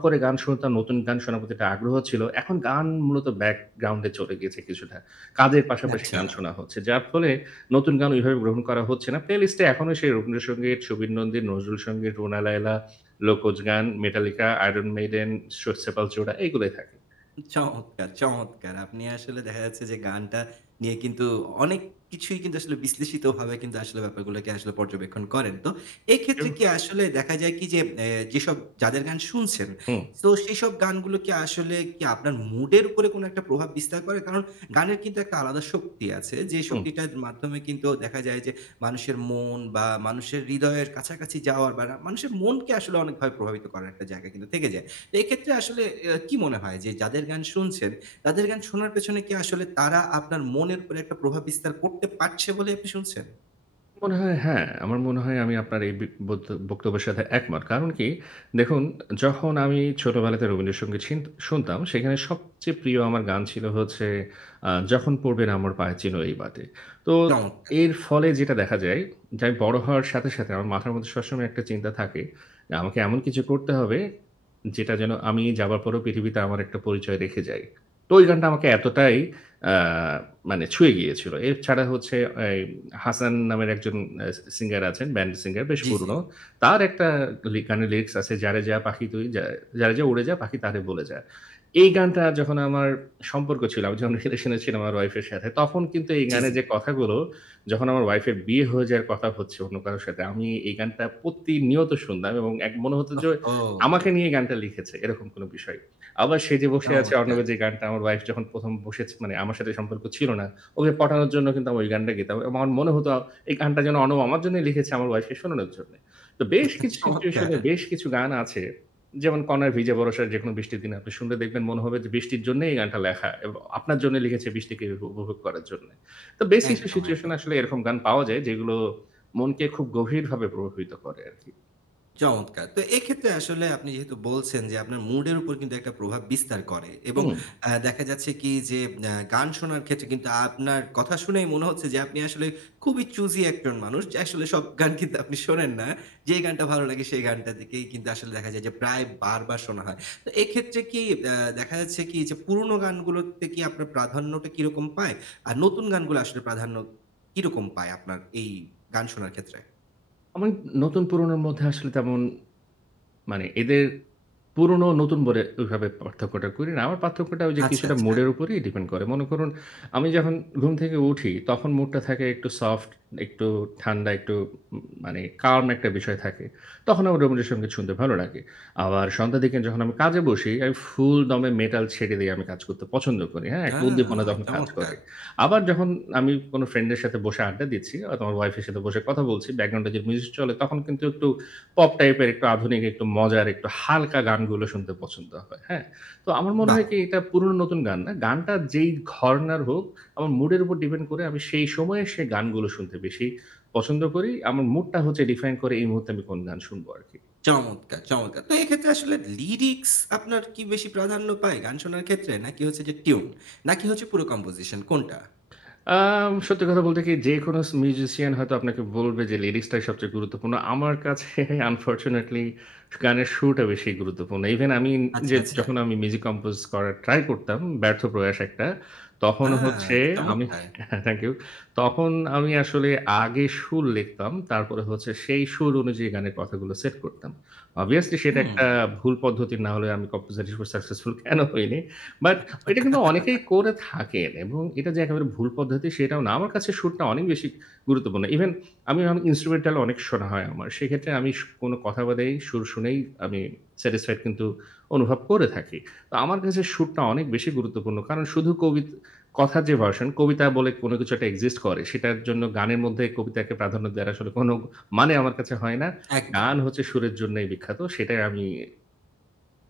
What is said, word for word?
করে গান শুনতাম, নতুন গান শোনার প্রতি একটা আগ্রহ ছিল। এখন গান মূলত ব্যাকগ্রাউন্ড এ চলে গিয়েছে কিছুটা। কাজের পাশাপাশি আচ্ছা। গান শোনা হচ্ছে। যার ফলে নতুন গান ওইভাবে গ্রহণ করা হচ্ছে না। প্লেলিস্টে এখনো সেই রবীন্দ্রসঙ্গীত, সুবীর নন্দী, নজরুল সঙ্গীত, রুনা লায়লা, লোকজ গান, মেটালিকা, আয়রন মেইডেন, স সেপালচোরা এগুলোই থাকে। চমৎকার, চমৎকার! আপনি আসলে দেখা যাচ্ছে যে গানটা নিয়ে কিন্তু অনেক কিছুই কিন্তু আসলে বিশ্লেষিতভাবে কিন্তু আসলে ব্যাপারগুলোকে আসলে পর্যবেক্ষণ করেন। তো এক্ষেত্রে কি আসলে দেখা যায় কি যে এ যেসব যাদের গান শুনছেন, হুম। তো সেসব গানগুলো কি আসলে কি আপনার মুডের উপরে কোনো একটা প্রভাব বিস্তার করে? কারণ গানের কিন্তু একটা আলাদা শক্তি আছে। যে হুম। শক্তিটার মাধ্যমে কিন্তু দেখা যায় যে মানুষের মন বা মানুষের হৃদয়ের কাছাকাছি যাওয়ার বা মানুষের মনকে আসলে অনেকভাবে প্রভাবিত করার একটা জায়গা কিন্তু থেকে যায়। তো এক্ষেত্রে আসলে এ কি মনে হয় যে যাদের গান শুনছেন, তাদের গান শোনার পেছনে কি আসলে তারা আপনার মনের উপরে একটা প্রভাব বিস্তার করতে পারছে বলেই আপনি শুনছেন? মনে হয় হ্যাঁ, আমার মনে হয় আমি আপনার এই বি বক্ত বক্তব্যের সাথে একমত। কারণ কি? দেখুন, যখন আমি ছোটবেলাতে রবীন্দ্রসঙ্গীত সিন শুনতাম, সেখানে সবচেয়ে প্রিয় আমার গান ছিল হচ্ছে আ 'যখন পড়বে না আমার পায়ে চির এই বাটে।' তো চমৎকার! এর ফলে যেটা দেখা যায় যে আমি বড় হওয়ার সাথে, সাথে আমার মাথার মধ্যে সবসময় একটা চিন্তা থাকে যে আমাকে এমন কিছু করতে হবে যেটা যেন আমি যাবার পরেও পৃথিবীতে আমার একটা পরিচয় রেখে যাই। তো ওই গানটা আমাকে এতটাই আ মানে ছুঁয়ে গিয়েছিল। এছাড়া হচ্ছে এই হাসান নামের একজন আ সিঙ্গার আছেন, ব্যান্ড সিঙ্গার বেশ জি, জি। পুরনো। তার একটা লি গানের লিরিক্স আছে, "যারে যা পাখি তুই যা যারে যা উড়ে যা পাখি তারে বলে যা।" এই গানটা যখন আমার সম্পর্ক ছিল, আমি যখন রিলেশন এ ছিলাম আমার ওয়াইফের সাথে, তখন কিন্তু এই জি, জি। গানের যে কথাগুলো, যখন আমার ওয়াইফের বিয়ে হয়ে যাওয়ার কথা হচ্ছে অন্য কারো সাথে, আমি এই গানটা প্রতিনিয়ত শুনতাম এবং এক মনে হতো যে আমাকে ওহহো! নিয়ে গানটা লিখেছে, এরকম কোনো বিষয়। আবার সে যে বসে আছে চমৎকার! অর্ণবের যে গানটা আমার ওয়াইফ যখন প্রথম বসেছে মানে আমার সাথে সম্পর্ক ছিল না, ওকে পটানোর জন্য কিন্তু আমি ওই গানটা গেতাম। এবং আমার মনে হতো এই গানটা যেন অর্ণব আমার জন্যই লিখেছে আমার ওয়াইফকে শোনানোর জন্যে। তো বেশ কিছু সিচুয়েশন এ চমৎকার! বেশ কিছু গান আছে, যেমন 'কণার ভিজে বরষার' যেকোনো বৃষ্টির দিনে আপনি শুনলে দেখবেন মনে হবে যে বৃষ্টির জন্যই এই গানটা লেখা এবং আপনার জন্য লিখেছে বৃষ্টিকে উপভোগ করার জন্যে। তো বেশ কিছু একদম, সিচুয়েশন একদম। আসলে এরকম গান পাওয়া যায় যেগুলো মনকে খুব গভীরভাবে প্রভাবিত করে আরকি। চমৎকার! তো এক্ষেত্রে আসলে আপনি যেহেতু বলছেন যে আপনার মুডের উপর কিন্তু একটা প্রভাব বিস্তার করে এবং হুম, আ দেখা যাচ্ছে কি যে আ গান শোনার ক্ষেত্রে কিন্তু আপনার কথা শুনেই মনে হচ্ছে যে আপনি আসলে খুবই চুজি একজন মানুষ। যে আসলে সব গান কিন্তু আপনি শোনেন না। যেই গানটা ভালো লাগে সেই গানটা থেকেই কিন্তু আসলে দেখা যায় যে প্রায় বারবার শোনা হয়। তো এক্ষেত্রে কি আ দেখা যাচ্ছে কি যে পুরোনো গানগুলোতে কি আপনার প্রাধান্যটা কিরকম পায়? আর নতুন গানগুলো আসলে প্রাধান্য কিরকম পায় আপনার এই গান শোনার ক্ষেত্রে? আমি নতুন পুরনোর মধ্যে আসলে তেমন মানে এদের পুরনো নতুন বলে ওইভাবে পার্থক্যটা করি না। আমার পার্থক্যটা ওই যে আচ্ছা, কিছুটা আচ্ছা। মুডের উপরেই ডিপেন্ড করে। মনে করুন আমি যখন ঘুম থেকে উঠি তখন মুডটা থাকে একটু সফট, একটু ঠান্ডা, একটু উম মানে কাল্ম একটা বিষয় থাকে। তখন আমার রবীন্দ্রসঙ্গীত শুনতে ভালো লাগে। আবার সন্ধ্যার দিকে যখন আমি কাজে বসি, আমি ফুল দমে মেটাল ছেড়ে দিয়ে আমি কাজ করতে পছন্দ করি। হ্যাঁ? আ একটা উদ্দীপনা তখন কাজ করে। চমৎকার! আবার যখন আমি কোনো ফ্রেন্ডের সাথে বসে আড্ডা দিচ্ছি অথবা আমার ওয়াইফের সাথে বসে কথা বলছি, ব্যাকগ্রাউন্ডে যে মিউজিক চলে তখন কিন্তু একটু পপ টাইপের, একটু আধুনিক, একটু মজার, একটু হালকা গানগুলো শুনতে পছন্দ হয়। হ্যাঁ? তো আমার মনে বাহ! হয় কি এটা পুরনো নতুন গান না। গানটা যেই ঘরানার হোক, আমার মুডের উপর ডিপেন্ড করে আমি সেই সময়ে সেই গানগুলো শুনতে বেশি পছন্দ করি। আমার মুডটা হচ্ছে ডিফাইন করে এই মুহূর্তে আমি কোন গান শুনবো আরকি। চমৎকার, চমৎকার! তো এক্ষেত্রে আসলে লিরিক্স আপনার কি বেশি প্রাধান্য পায় গান শোনার ক্ষেত্রে? নাকি হচ্ছে যে টিউন? নাকি হচ্ছে পুরো কম্পোজিশন কোনটা? আম সত্যি কথা বলতে কি যেকোনো স মিউজিশিয়ান হয়তো আপনাকে বলবে যে লিরিক্সটাই সবচেয়ে গুরুত্বপূর্ণ। আমার কাছে আনফরচুনেটলি গানের সুরটা বেশি গুরুত্বপূর্ণ। ইভেন আমি আচ্ছা, যে আচ্ছা। যখন আমি মিউজিক কম্পোজ করার ট্রাই করতাম, ব্যর্থ প্রয়াস একটা। তখন আ হচ্ছে আমি চমৎকার! Thank you. তখন আমি আসলে আগে সুর লিখতাম। তারপরে হচ্ছে সেই সুর অনুযায়ী গানের কথাগুলো সেট করতাম। obviously সেটা হুম। একটা ভুল পদ্ধতি না হলে আমি কম্পোজার হিসেবে সাকসেসফুল কেন হইনি? বাট এটা কিন্তু অনেকেই করে থাকেন এবং এটা যে একেবারে ভুল পদ্ধতি সেটাও না। আমার কাছে সুরটা অনেক বেশি গুরুত্বপূর্ণ। ইভেন আমি অনেক ইন্সট্রুমেন্টাল অনেক শোনা হয় আমার। সেক্ষেত্রে আমি স কোনো কথা বাদেই সুর শুনেই আমি স্যাটিসফাইড কিন্তু অনুভব করে থাকি। তো আমার কাছে সুরটা অনেক বেশি গুরুত্বপূর্ণ। কারণ শুধু কবিত কথার যে ভার্সন, কবিতা বলে কোনো কিছু একটা এক্সিস্ট করে, সেটার জন্য গানের মধ্যে কবিতাকে প্রাধান্য দেওয়ার আসলে কোনো মানে আমার কাছে হয় না। একদম। গান হচ্ছে সুরের জন্যই বিখ্যাত। সেটাই আমি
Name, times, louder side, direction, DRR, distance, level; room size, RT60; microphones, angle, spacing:
voice 1, 0.0-12.8 13.2-16.8 26.4-26.5 29.9-30.1 36.7-36.8 54.0-67.3 67.7-74.1 74.6-77.7 78.1-103.4 103.8-115.7 116.2-118.7 119.1-125.8 126.1-128.9 129.3-131.3 137.2-137.4 160.3-162.4 163.3-164.0 164.6-172.9 173.1-184.9 185.1-207.0 215.6-230.5 230.9-236.9 237.2-247.5 247.9-248.5 248.9-253.5 253.8-265.9 266.3-268.7, right 1 dB, 5° right, 8 dB, 0.6 m, -24 dB
voice 2, 5.8-6.4 17.5-20.4 20.8-21.8 22.2-29.9 30.2-34.4 34.7-51.7 52.2-53.3 67.3-67.5 85.8-86.2 96.3-96.6 103.1-103.9 106.8-107.4 117.0-117.6 126.6-127.2 132.2-156.9 157.4-159.6 167.6-168.2 183.7-185.0 196.6-196.8 207.4-215.3 225.3-225.7 229.4-230.7 238.3-238.7 266.1-266.4, right 3 dB, 55° right, 12 dB, 1.2 m, -26 dB
16.5 x 9.1 x 4.0 m, 0.36 s
head